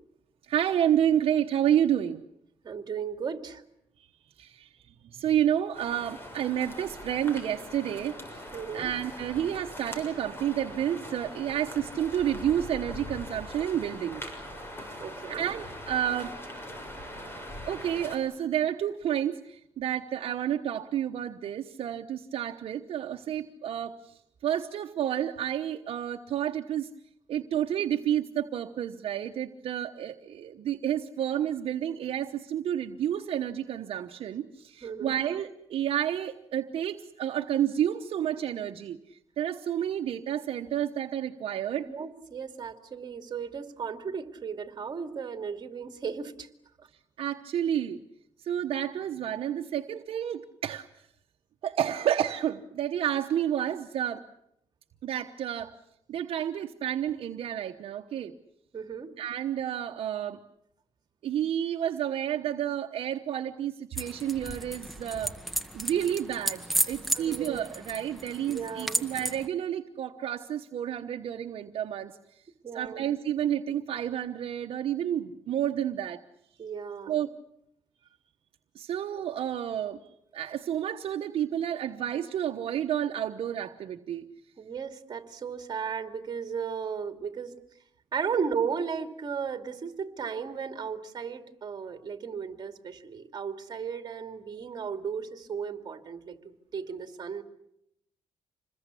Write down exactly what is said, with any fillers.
Hi, I'm doing great. How are you doing? I'm doing good. So, you know, uh, I met this friend yesterday, and uh, he has started a company that builds uh, A I system to reduce energy consumption in buildings. Okay. And um okay, uh, so there are two points that I want to talk to you about this. Uh, to start with, uh, say, uh, first of all, I uh, thought it was it totally defeats the purpose, right? It uh, the, his firm is building A I system to reduce energy consumption, Mm-hmm. while A I uh, takes uh, or consumes so much energy. There are so many data centers that are required. Yes, yes, actually. So it is contradictory that how is the energy being saved? Actually, so that was one. And the second thing that he asked me was uh, that uh, they're trying to expand in India right now, okay? Mm-hmm. And uh, uh, he was aware that the air quality situation here is uh, really bad. It's severe, right? Delhi's Yeah, A Q I regularly co- crosses four hundred during winter months, yeah, sometimes even hitting five hundred or even more than that. yeah. So so, uh, so much so that people are advised to avoid all outdoor activity. Yes, that's so sad because uh, because I don't know, like uh, this is the time when outside, uh, like in winter especially, outside and being outdoors is so important, like to take in the sun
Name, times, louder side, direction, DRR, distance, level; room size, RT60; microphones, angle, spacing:
voice 1, 0.5-2.2 4.4-4.7 5.1-8.5 8.7-14.2 15.3-16.3 17.1-17.4 17.6-26.9 27.3-41.9 47.2-48.0 48.4-50.9 51.6-54.2 55.0-55.7 56.1-58.3 59.2-60.4 61.2-65.3 65.7-72.1 72.7-76.2 77.1-77.3 78.7-80.0 80.3-84.2, right 10 dB, 75° right, 5 dB, 1.1 m, -30 dB
voice 2, 2.6-3.6 8.5-8.9 15.0-15.5 34.8-35.2 41.8-46.5 58.7-59.1 67.1-67.4 68.5-69.0 72.6-73.1 76.6-77.2 84.6-87.5 88.1-97.4, right 6 dB, 45° right, 7 dB, 2.6 m, -35 dB
sound 1, 5.7-18.2, equal, 25° left, 6.5 m, -42 dB
sound 2, 64.0-69.5, right 1 dB, ahead, 1.8 m, -33 dB
27.0 x 21.5 x 8.4 m, 0.79 s
cardioid pair, 105°, 10 cm